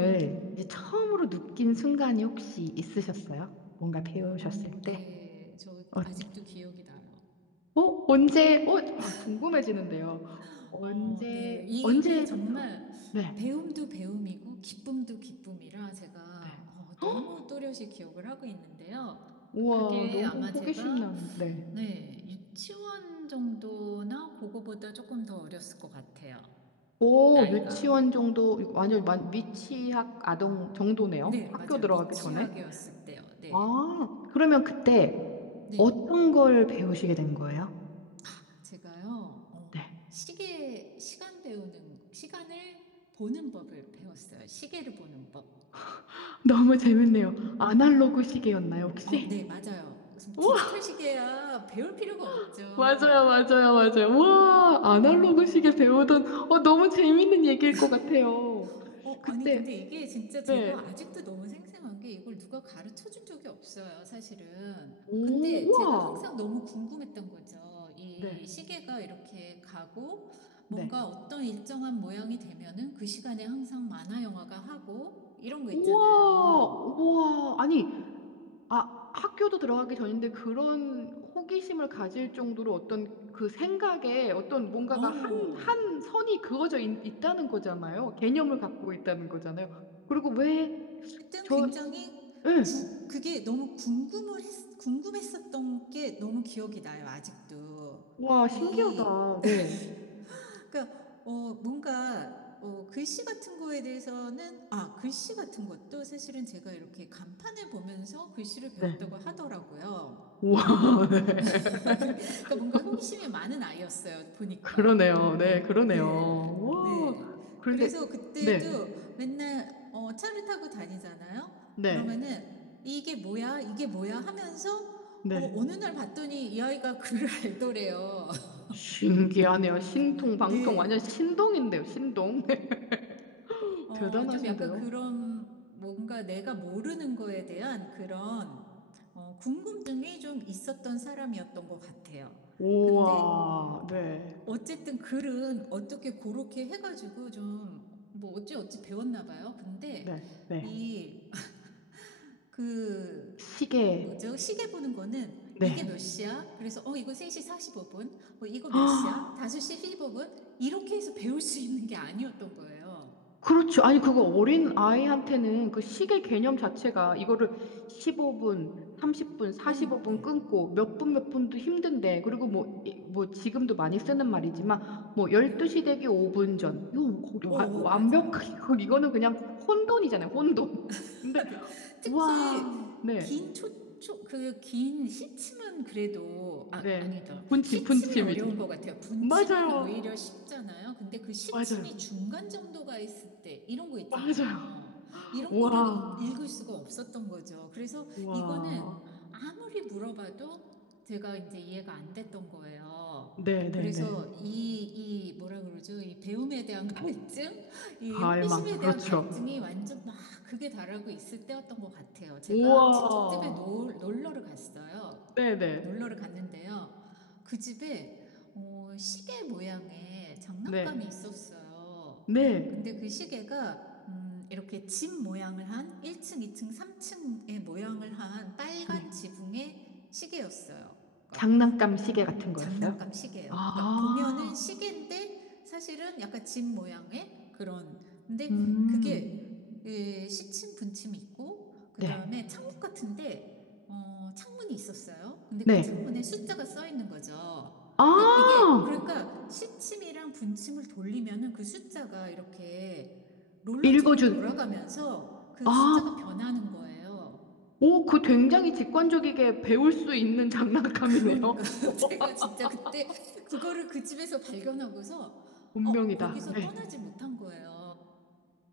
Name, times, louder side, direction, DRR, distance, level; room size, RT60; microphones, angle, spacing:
voice 1, 0.0-3.5 3.8-4.5 4.9-5.0 5.9-6.0 7.8-10.2 10.7-12.3 13.1-13.3 16.4-16.5 17.0-17.3 19.5-20.5 20.8-21.6 27.0-31.3 31.7-32.5 33.5-34.1 34.3-35.1 35.8-37.7 39.7-39.9 45.7-49.2 50.4-50.7 52.3-52.4 52.8-58.7 59.4-59.6 60.5-60.8 65.1-66.1 68.2-68.4 70.7-70.9 75.7-77.8 78.7-78.8 79.1-81.1 81.3-83.1 83.3-89.7 90.1-90.7 91.5-91.7 92.4-92.7 98.2-99.7 108.8-109.0 110.4-111.6 111.9-112.0 114.6-117.1 117.6-117.9 118.4-118.7 121.8-122.1 125.2-125.5 128.8-132.6 133.5-134.8 142.6-144.3 150.0-150.2 150.5-150.7 153.5-154.1 155.6-155.8 158.7-159.2 163.4-167.5 168.0-168.7 169.0-172.7 173.0-179.3 179.7-180.7 181.2-181.4 182.1-183.3 186.8-187.1 187.5-188.3 189.2-189.9 191.5-191.9 194.1-194.7 195.1-196.2 198.2-199.0 203.4-204.1 208.1-209.2 212.5-213.6 215.4-215.9 220.7-220.9 222.3-222.7 228.9-229.0 231.3-232.9 233.5-234.5 238.5-239.2 242.0-242.2 245.7-245.9 248.0-248.8 253.8-254.4 255.7-256.0 257.8-261.5 265.7-266.7, left 3 dB, 85° left, 13 dB, 0.9 m, -25 dB
voice 2, 4.4-7.2 9.0-9.3 10.3-19.2 19.8-26.5 27.3-27.8 31.3-33.7 35.7-35.9 38.2-42.8 43.2-45.5 49.1-53.2 57.7-57.9 58.7-65.0 65.3-76.8 84.9-85.7 91.3-92.1 92.6-92.8 93.1-98.0 98.5-99.1 99.4-99.9 100.2-102.3 102.6-110.2 111.4-115.0 115.9-116.5 116.8-117.3 117.7-118.1 118.3-118.9 119.2-121.5 121.9-122.5 122.8-128.8 130.2-131.0 133.9-138.6 139.1-142.4 142.9-143.3 144.5-147.8 148.1-151.5 151.9-153.3 154.0-155.3 155.6-160.3 160.6-163.1 169.7-170.3 175.5-175.6 177.5-178.4 180.9-182.7 183.2-200.6 201.1-203.3 203.8-213.1 213.3-215.2 215.8-222.2 222.7-223.8 224.1-229.8 230.1-230.9 231.3-231.5 232.6-235.4 235.7-238.0 238.3-238.5 238.9-239.3 239.8-241.6 241.9-243.4 243.9-247.7 248.2-253.1 253.6-255.3 255.6-257.4 261.0-267.9, right 3 dB, 55° right, 9 dB, 1.1 m, -38 dB
27.0 x 17.5 x 8.7 m, 2.2 s
head